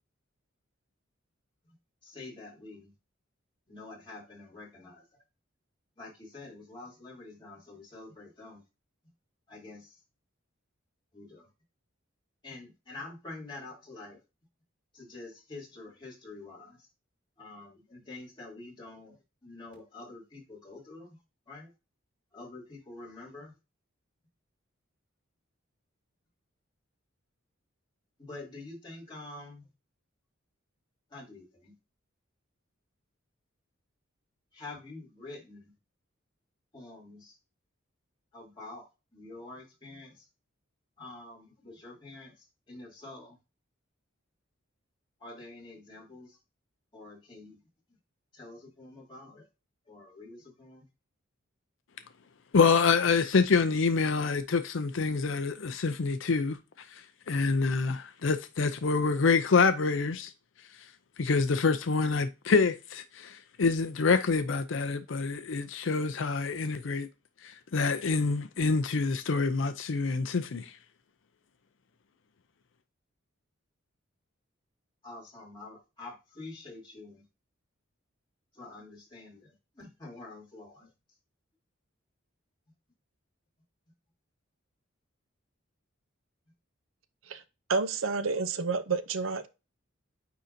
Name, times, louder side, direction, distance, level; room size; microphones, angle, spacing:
voice 1, 2.0-2.9 3.7-5.0 6.0-8.6 9.5-9.9 11.1-11.5 12.4-14.2 14.9-16.8 17.4-19.2 19.4-21.2 21.5-21.7 22.3-23.5 28.2-29.7 31.1-31.7 34.5-35.7 36.7-37.3 38.3-38.9 39.1-40.2 41.0-42.3 42.7-43.3 45.2-46.4 46.9-47.6 48.3-49.4 49.9-50.8 75.0-77.2 78.5-80.9, left 2 dB, 20° left, 3.3 m, -47 dB
voice 2, 52.5-56.6 56.9-60.3 61.2-67.1 67.4-70.8, left 4 dB, 65° left, 0.5 m, -26 dB
voice 3, 87.7-89.5, right 4 dB, 75° right, 0.8 m, -29 dB
9.3 x 3.9 x 2.7 m
head